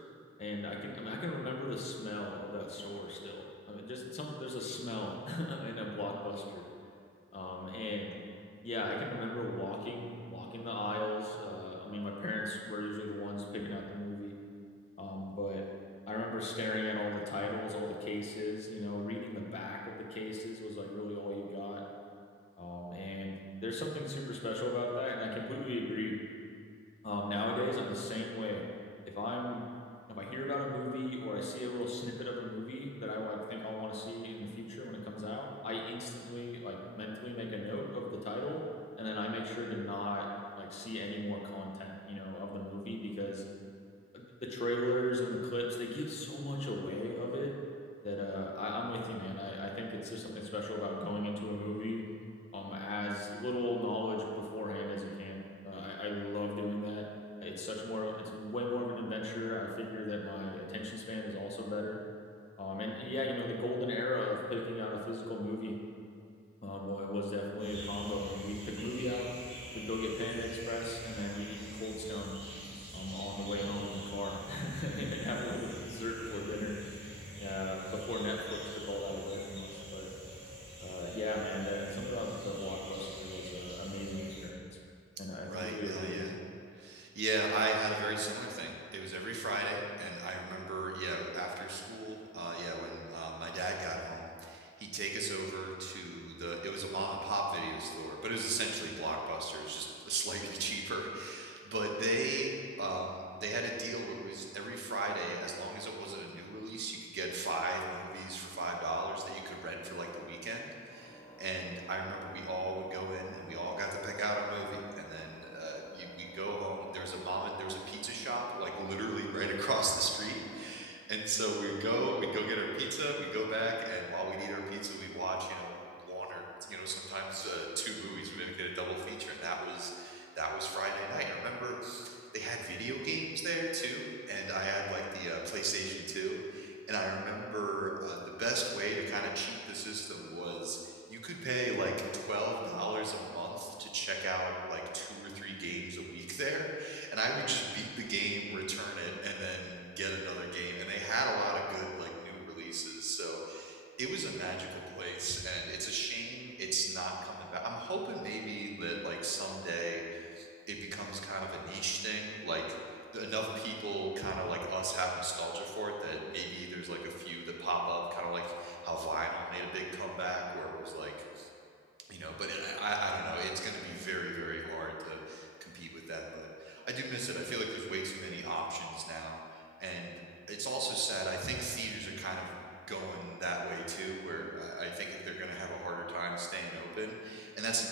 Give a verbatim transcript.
and I can I, mean, I can remember the smell of that store still. I mean, just some there's a smell in a Blockbuster, um, and yeah, I can remember walking walking the aisles. Uh, I mean, my parents were usually the ones picking out the movie, um, but I remember staring at all the titles, all the cases. You know, reading the back of the cases was like really all you got. Um, and there's something super special about that, and I completely agree. Um, nowadays, I'm the same way. If I'm if I hear about a movie or I see a little snippet of a movie that I like think I want to see in the future when it comes out, I instantly like mentally make a note of the title, and then I make sure to not like see any more content, you know, of the movie because the trailers and the clips they give so much away of it that uh, I, I'm with you, man. I, I think it's just something special about going into a movie um, as little knowledge beforehand as you can. Uh, I, I love doing that. It's such more, it's way more of an adventure. I figure that my attention span is also better. Um, and yeah, you know, the golden era of picking out a physical movie um, was definitely a combo. We'd pick a movie out, we'd go get Panda Express, and then we'd eat Cold Stone um, on the way home in the car. And have a little dessert for dinner uh, before Netflix took all that away from us. But uh, yeah, man, uh, something about the Blockbuster was an amazing experience. And I Right. really Hell agree. yeah. Yeah, I had a very similar thing. It was every Friday, and I remember, yeah, after school, uh, yeah, when uh, my dad got home, he'd take us over to the. It was a mom and pop video store, but it was essentially Blockbuster. It was just slightly cheaper. But they um, they had a deal where it was every Friday, as long as it wasn't a new release, you could get five movies for five dollars that you could rent for like the weekend. And I remember we all would go in and we all got to pick out a movie, and then uh, you, we'd go home. There was a mom, and there was a pizza shop like literally right across the street. And so we'd go, we'd go get our pizza, we'd go back, and while we'd eat our pizza, we'd watch, you know, one or you know sometimes uh, two movies. We'd maybe get a double feature, and that was that was Friday night. I remember they had video games there too, and I had like the uh, PlayStation two. And I remember uh, the best way to kind of cheat the system was you could pay like twelve dollars a month to check out like two or three games a week there. And I would just beat the game, return it, and then get another game. And they had a lot of good like new releases. So it was a magical place, and it's a shame it's not coming back. I'm hoping maybe that like someday it becomes kind of a niche thing. Like enough people kind of like us have nostalgia for it that maybe there's like a few that pop up, kind of like how vinyl made a big comeback, where it was like, you know, but it, I, I don't know, it's going to be very, very hard to compete with that. But I do miss it. I feel like there's way too many options now. And it's also sad, I think theaters are kind of going that way too, where I I think they're going to have a harder time staying open. And that's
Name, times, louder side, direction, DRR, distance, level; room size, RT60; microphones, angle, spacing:
voice 1, 0.4-6.6 7.3-8.1 8.6-14.4 15.0-15.6 16.1-21.8 22.6-23.3 23.6-26.2 27.0-28.6 29.2-29.6 30.1-38.6 39.0-40.3 40.6-43.4 44.1-47.5 48.0-52.0 52.5-57.1 57.4-62.0 62.6-65.8 66.6-69.3 69.7-72.4 72.9-77.0 77.4-80.1 80.8-84.9 85.2-86.2, left 1 dB, 35° left, 0 dB, 0.7 m, -37 dB
sound 1, 67.6-84.5, equal, 30° right, 1.4 m, -47 dB
voice 2, 85.4-86.3 86.8-102.5 102.8-162.6 163.1-171.5 172.1-180.2 180.5-182.6 182.9-187.9, right 2 dB, 60° right, 2 dB, 0.7 m, -37 dB
Engine, 110.9-120.8, right 1 dB, 10° left, 0.8 m, -54 dB
7.2 x 4.2 x 3.6 m, 2.3 s
head